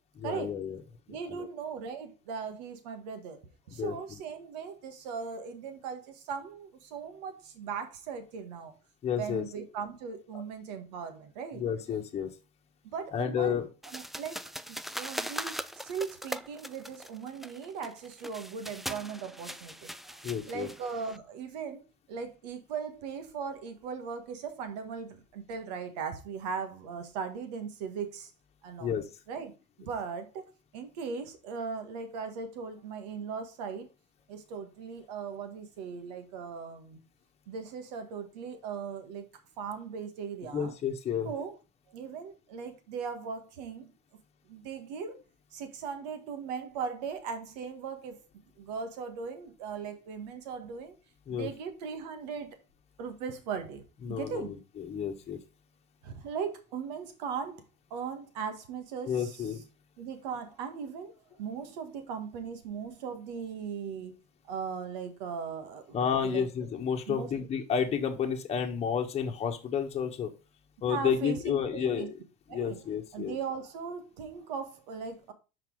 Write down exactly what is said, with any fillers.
Yeah, Correct. yeah, yeah. They don't know, right? The, he is my brother. Yes, So same way, this uh, Indian culture, some so much backstated now yes, when yes, we come to women's empowerment, right? yes, yes, yes. But And uh, women, like we still speaking with this woman need access to a good employment opportunity. yes, yes, Like uh, even like equal pay for equal work is a fundamental right, as we have uh, studied in civics and all, yes, right? But in case uh, like as I told, my in-laws side is totally uh, what we say, like um, this is a totally uh, like farm based area. yes, yes, yeah, So even like they are working, they give six hundred to men per day, and same work if girls are doing, uh, like women's are doing, they yes. give three hundred rupees per day. No, no, Getting, y- yes, yes, like women's can't earn as much yes, yes, as they can't. And even most of the companies, most of the uh like uh Ah, like yes, yes. Most of most the, the I T companies and malls and hospitals also, uh, are they give. facing Uh, same yeah, issue, right? yes, yes, They yes. also think of like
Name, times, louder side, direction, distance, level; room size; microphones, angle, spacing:
voice 1, 0.2-0.8 1.3-1.5 3.8-4.0 9.0-9.4 10.3-10.4 11.5-12.3 13.1-13.7 20.2-20.7 28.8-29.1 40.5-41.3 51.3-51.5 54.0-55.4 59.0-59.6 65.9-70.3 70.8-72.1 72.5-73.4, left 7 dB, 30° left, 1.3 m, -31 dB
voice 2, 1.1-3.4 3.7-8.7 9.2-11.6 12.8-13.6 13.9-28.3 28.6-28.9 29.3-29.5 29.8-30.4 30.7-33.9 34.3-37.0 37.5-39.3 39.6-40.7 41.2-41.5 41.9-43.9 44.5-45.2 45.5-48.2 48.6-50.9 51.3-52.6 53.0-54.6 56.0-57.6 57.9-59.5 60.0-61.1 61.4-64.2 64.5-66.0 66.2-66.5 67.1-67.3 70.8-72.1 72.5-72.8 73.1-75.3, right 6 dB, 80° right, 1.6 m, -38 dB
sound 1, 13.8-21.2, equal, ahead, 0.3 m, -40 dB
5.9 x 4.9 x 4.8 m
supercardioid pair, 115°, 21 cm